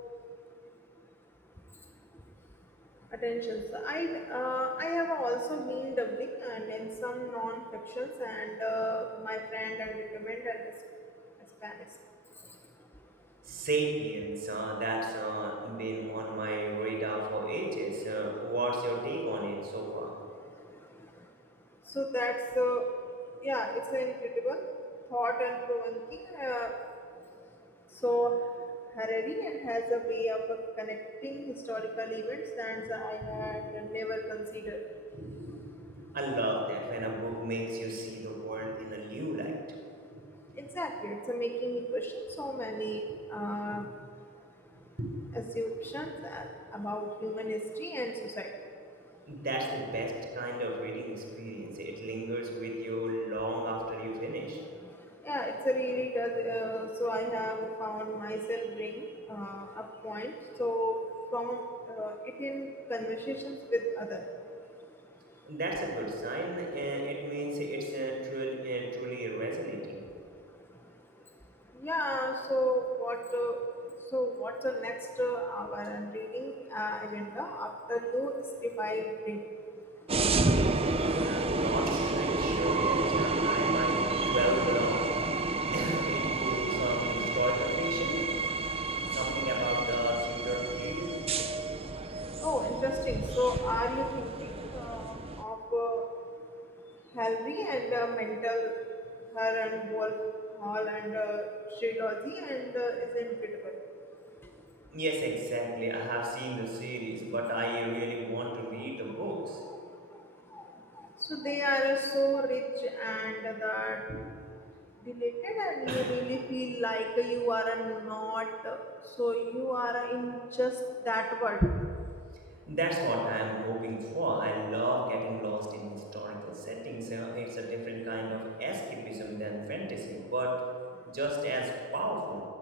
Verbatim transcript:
attention. So I uh, I have also been doubling and in some non-fictions and uh, my friend and recommended Spanish. Sapiens, uh, that's uh, been on my radar for ages. Uh, what's your take on it so far? So that's uh, yeah, it's an incredible thought and provoking. Uh, so Harari and has a way of uh, connecting historical events that I had never considered. I love that when a book makes you see the world in a new light. Exactly, it's a making me question so many uh, assumptions uh, about human history and society. That's the best kind of reading experience. It lingers with you long after you finish. Yeah, it's a really does. Uh, so I have found myself bring uh, a point. So from uh, it in conversations with other. That's a good sign, and it means it's uh, truly, uh, truly resonating. Yeah. So what? Uh, so what's the next uh, our reading uh, agenda after you survive it? Not quite sure yet. Uh, I might delve uh, into some historical fiction, something about the Tudor period. Oh, interesting. So are you thinking uh, of uh, Harry and uh, mental her and Wolf Hall and uh, trilogy and uh, is incredible. Yes, exactly. I have seen the series, but I really want to read the books. So they are so rich and that deleted and you really feel like you are not so you are in just that world. That's what I am hoping for. I love getting lost in historical settings. Uh, It's a different kind of escapism than fantasy, but just as powerful.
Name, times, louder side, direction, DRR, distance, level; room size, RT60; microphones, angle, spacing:
voice 1, 3.1-10.7 11.6-11.8 21.9-22.8 23.4-24.6 25.1-26.0 26.3-26.7 28.0-28.4 28.9-31.0 31.2-34.8 40.6-43.0 43.3-43.9 45.3-46.5 46.7-48.5 55.2-60.3 60.6-61.0 61.3-61.6 61.9-64.2 71.7-73.6 74.1-78.3 78.6-79.4 92.4-94.3 94.6-96.0 97.1-98.7 99.3-100.1 100.6-103.7 109.2-109.3 109.6-109.7 110.5-110.7 111.0-114.0 115.1-118.8 119.1-120.7 121.0-121.7, equal, 10° left, 3 dB, 1.6 m, -33 dB
voice 2, 13.5-20.1 33.3-33.5 35.1-35.6 35.9-39.6 40.1-40.2 40.5-40.6 43.7-43.8 45.0-45.1 46.0-46.1 49.3-54.6 65.5-70.0 80.8-84.0 84.3-85.0 85.7-88.2 89.1-91.1 104.9-109.6 114.6-114.7 115.9-116.2 122.7-130.5 131.1-132.4, right 1 dB, 45° right, 2 dB, 5.6 m, -33 dB
sound 1, 80.1-95.4, right 3 dB, 30° right, 0.9 m, -31 dB
25.0 x 16.5 x 9.9 m, 2.3 s
head